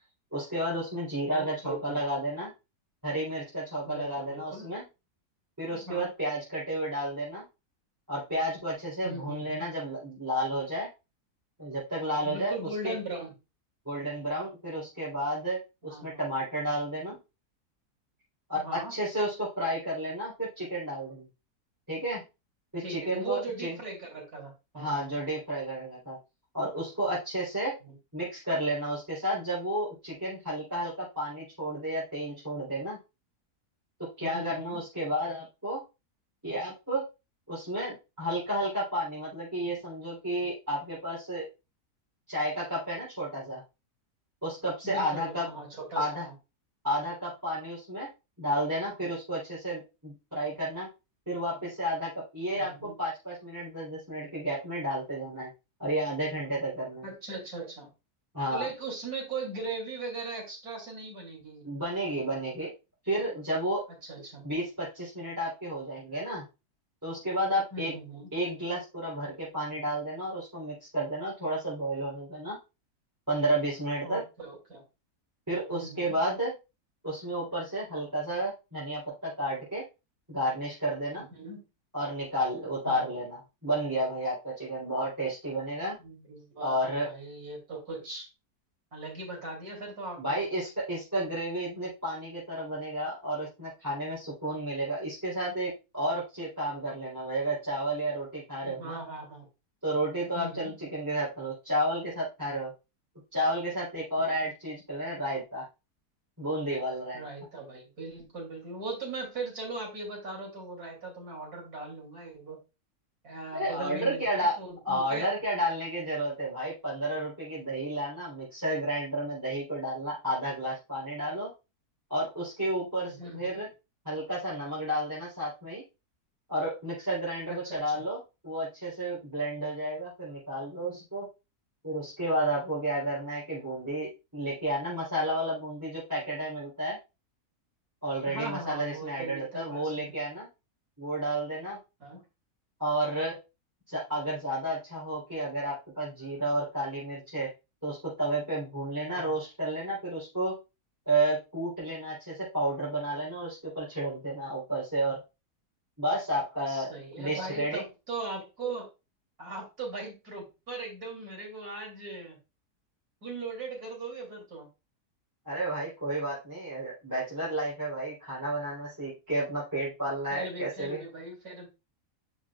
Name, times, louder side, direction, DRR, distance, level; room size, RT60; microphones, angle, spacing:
voice 1, 0.3-2.5 3.0-4.8 5.6-7.4 8.1-10.9 11.6-13.0 13.9-17.1 18.5-21.3 21.9-22.2 22.7-23.8 24.7-26.2 26.5-27.7 28.1-33.0 34.0-35.8 36.4-37.0 37.5-41.5 42.3-43.6 44.4-45.5 45.9-46.2 46.8-48.1 48.4-50.9 51.3-55.5 55.8-57.1 58.3-58.7 61.6-62.7 63.0-63.8 64.4-66.4 67.0-68.0 68.3-72.6 73.3-74.2 75.5-76.5 77.0-79.8 80.3-81.3 81.9-86.0 86.6-87.1 90.2-99.0 99.8-102.7 103.3-105.6 106.4-107.3 113.5-114.6 114.8-121.5 122.1-123.7 124.0-125.8 126.5-128.2 128.4-131.3 131.8-137.0 138.0-140.5 141.0-141.8 142.8-143.4 143.9-147.5 147.8-150.6 151.1-155.2 156.0-157.8 165.4-171.0, right 1 dB, 10° right, -8 dB, 3.9 m, -31 dB
voice 2, 1.3-2.0 3.8-4.7 5.7-6.1 9.0-9.7 12.2-13.3 15.9-16.2 18.5-18.9 22.8-25.1 27.8-27.9 34.2-34.8 44.8-46.3 52.5-52.9 57.0-57.9 58.5-61.6 64.1-64.4 67.7-68.3 74.0-74.8 75.7-76.2 81.4-81.6 82.8-83.0 86.0-88.3 88.9-90.4 98.6-99.5 100.3-100.7 104.2-104.3 107.1-112.6 113.2-115.3 123.1-123.6 127.5-128.0 138.3-140.3 142.0-142.2 149.1-149.4 156.7-158.9 159.4-162.4 163.2-164.7 170.3-171.7, right 3 dB, 65° right, 0 dB, 3.7 m, -39 dB
9.0 x 6.1 x 2.5 m, 0.27 s
omnidirectional pair, 1.7 m